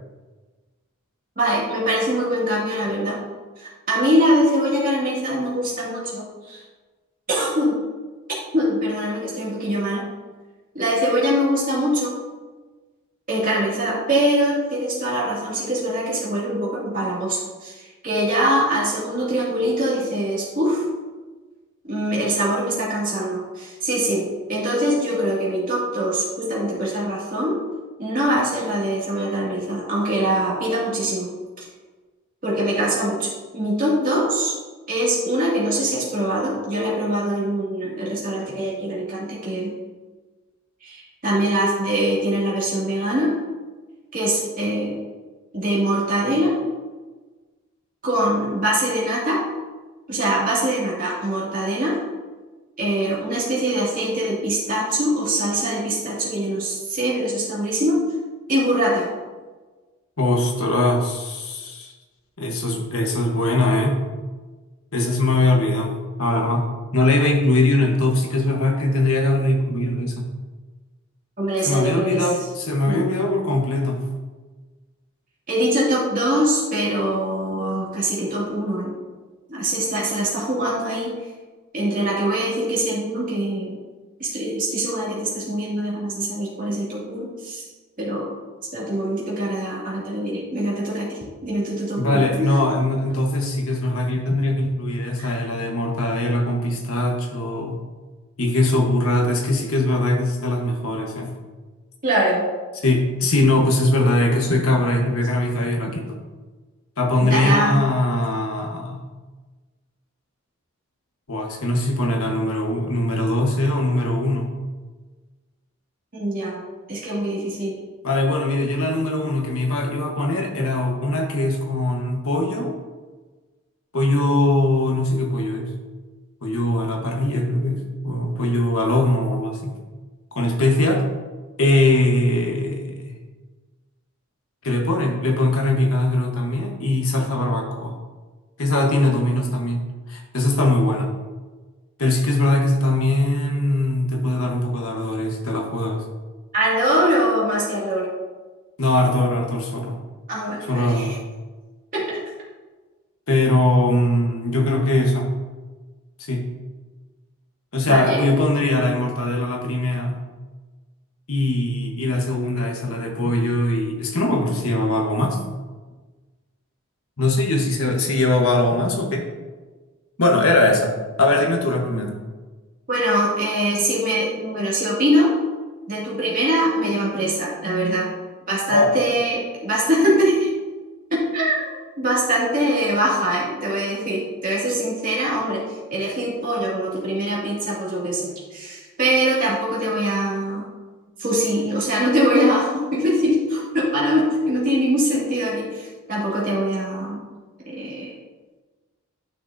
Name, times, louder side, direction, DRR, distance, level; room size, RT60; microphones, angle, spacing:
voice 1, 1.4-3.2 3.6-6.6 7.3-7.8 8.5-10.1 10.7-12.1 13.3-17.7 18.0-20.8 21.9-27.6 28.0-31.3 32.4-34.5 34.9-39.8 40.8-43.3 44.1-44.9 45.5-46.5 48.0-49.4 50.1-52.0 52.8-58.0 58.5-59.1 71.4-72.3 72.9-73.0 75.5-78.9 79.5-81.1 81.7-83.8 84.2-87.6 88.0-88.3 88.7-92.5 95.2-95.3 102.0-102.5 107.2-107.8 116.1-116.6 116.9-117.7 146.5-148.1 150.3-151.2 151.9-152.2 157.9-158.2 172.9-175.3 175.9-178.1 178.5-180.5 181.1-181.7 182.0-185.6 185.9-190.7 191.2-197.2 197.7-198.1, right 1 dB, 40° right, -6 dB, 2.3 m, -23 dB
voice 2, 60.2-61.9 62.4-64.0 64.9-66.7 66.9-70.3 71.6-74.0 92.0-97.8 98.4-101.3 102.8-106.2 107.0-109.0 111.3-114.5 118.0-122.7 123.9-125.7 126.4-129.7 130.3-131.0 131.6-133.1 134.6-137.9 138.6-139.8 140.1-141.1 142.0-146.0 148.8-150.0 150.7-151.2 153.3-155.3 156.3-156.4 157.7-160.2 161.3-165.4 167.2-169.3 170.2-170.9 171.2-172.1 178.7-178.9, left 1 dB, 75° left, 2 dB, 1.2 m, -21 dB
10.0 x 6.2 x 2.7 m, 1.3 s
head